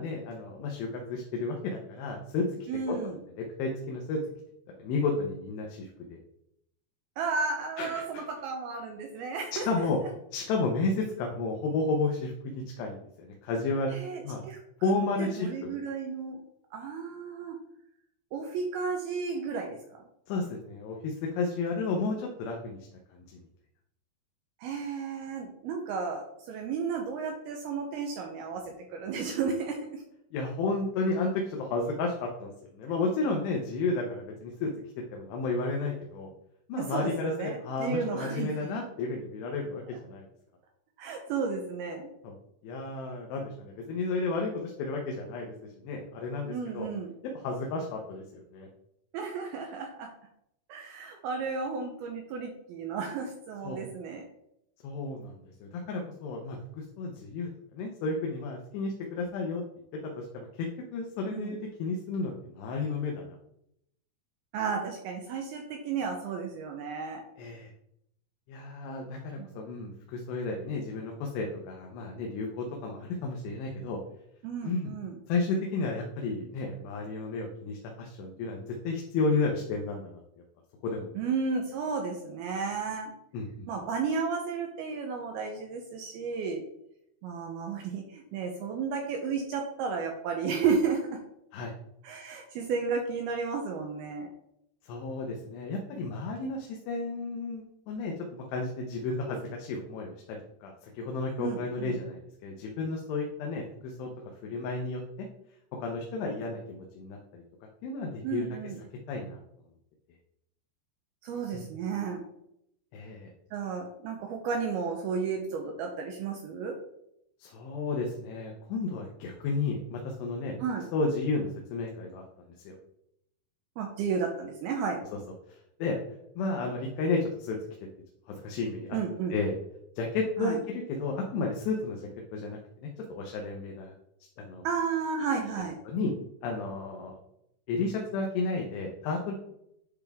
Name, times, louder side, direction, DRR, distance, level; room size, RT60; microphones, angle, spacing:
voice 1, 0.0-2.4 2.9-3.0 3.4-4.2 4.8-6.2 7.8-8.2 9.6-10.0 10.3-13.9 14.2-14.4 14.8-15.7 20.3-22.9 23.3-23.4 30.3-34.7 35.1-36.3 36.7-40.3 42.2-42.3 42.6-45.5 45.8-46.9 47.3-48.2 48.5-48.7 53.6-53.9 54.8-59.6 60.2-63.4 67.4-67.7 68.5-74.0 74.6-74.9 75.3-80.2 80.8-81.1 83.3-83.7 91.5-91.7 94.9-104.1 104.4-105.0 105.8-107.4 107.8-108.5 109.1-109.4 111.5-111.6 112.9-113.3 117.4-120.6 120.9-122.2 122.7-122.8 125.5-126.0 126.4-127.6 128.4-129.0 129.3-129.5 130.0-133.9 134.4-134.6 135.9-136.1 136.4-137.1 137.7-139.3, left 3 dB, 90° left, 1 dB, 3.0 m, -32 dB
voice 2, 2.7-3.2 7.2-9.9 13.9-14.9 15.2-16.4 16.7-17.6 18.3-19.8 24.6-30.0 36.8-38.6 41.0-42.1 46.5-47.1 49.1-50.1 50.7-54.2 61.3-61.6 64.5-67.2 69.4-69.5 74.4-75.2 81.2-83.1 83.7-86.6 87.2-91.2 92.0-94.3 101.4-102.0 108.2-108.8 111.2-112.2 113.5-116.8 120.6-120.9 123.8-125.0 128.9-129.4 130.4-130.6 134.6-135.8, right 5 dB, 75° right, 2 dB, 2.5 m, -33 dB
10.0 x 3.5 x 3.5 m, 0.76 s
omnidirectional pair, 4.7 m